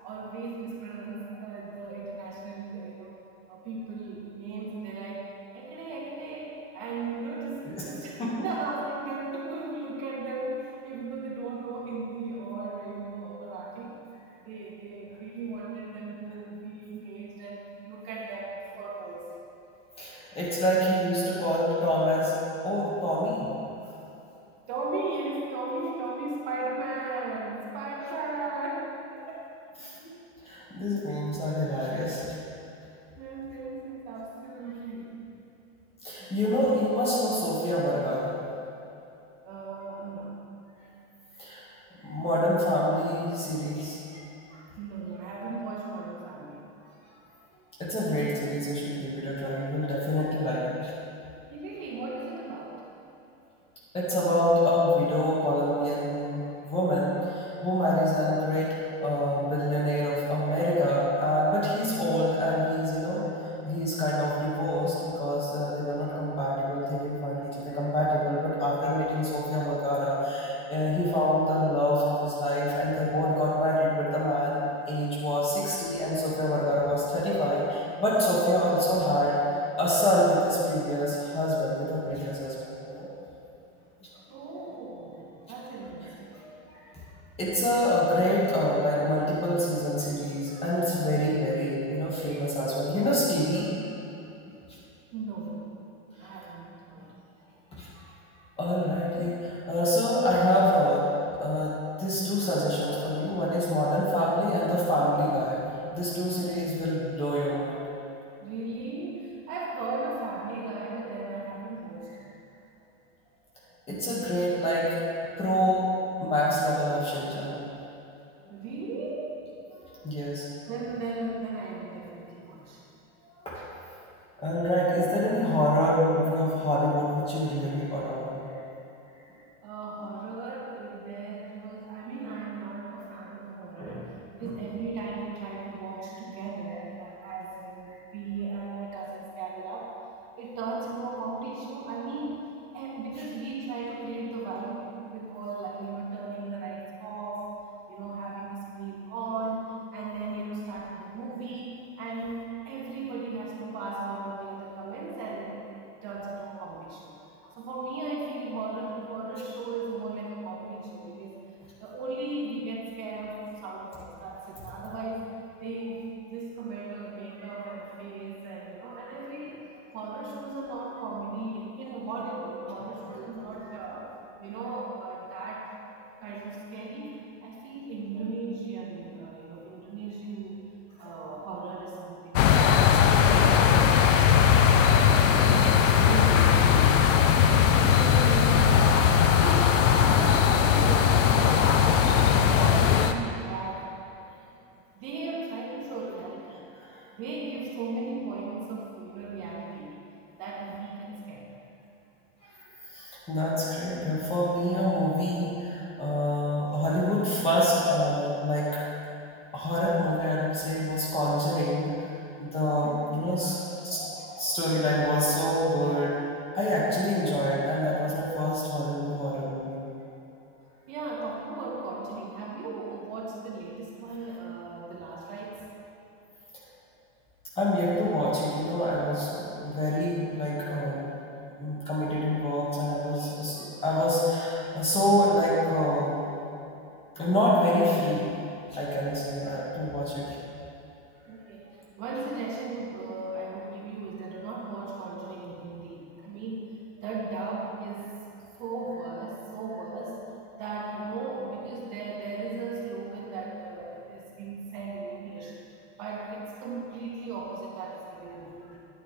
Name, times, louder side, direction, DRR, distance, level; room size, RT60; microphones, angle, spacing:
voice 1, 0.0-3.1 3.5-5.3 5.5-14.0 14.4-19.2 24.7-29.4 33.2-35.2 39.5-40.5 44.8-46.6 51.5-52.8 84.3-86.4 95.1-95.7 96.2-97.1 108.4-112.3 118.5-119.4 120.7-122.8 129.6-140.0 140.4-147.5 147.9-157.1 157.6-161.4 161.8-165.3 165.6-174.1 174.4-180.6 181.0-187.0 187.4-194.3 194.9-196.6 197.1-200.0 200.4-201.5 212.8-213.1 213.4-213.6 220.9-225.7 239.5-239.6 241.2-241.7 242.0-250.2 250.6-255.6 256.0-258.8, right 3 dB, 45° right, -4 dB, 2.4 m, -36 dB
voice 2, 20.0-22.3 22.6-23.5 29.8-30.1 30.4-32.3 36.0-38.4 41.4-41.6 42.0-44.0 44.5-44.6 47.8-50.9 53.9-58.7 59.0-63.2 63.6-79.4 79.8-83.1 86.4-86.8 87.4-93.7 97.7-97.9 98.6-101.1 101.4-105.6 105.9-107.9 113.9-114.9 115.4-115.9 116.2-117.6 119.7-119.8 120.0-120.5 123.2-123.6 124.4-128.4 133.8-134.1 134.4-134.5 173.1-173.5 181.0-181.1 196.8-197.0 202.9-208.7 209.5-211.9 212.4-213.6 213.8-216.1 216.5-219.8 227.6-231.0 231.6-236.2 237.2-238.3 238.7-240.4, left 1 dB, 15° left, -7 dB, 2.4 m, -27 dB
sound 1, 182.3-193.1, left 8 dB, 75° left, 0.8 m, -20 dB
10.5 x 9.9 x 3.7 m, 2.9 s
supercardioid pair, 145°, 38 cm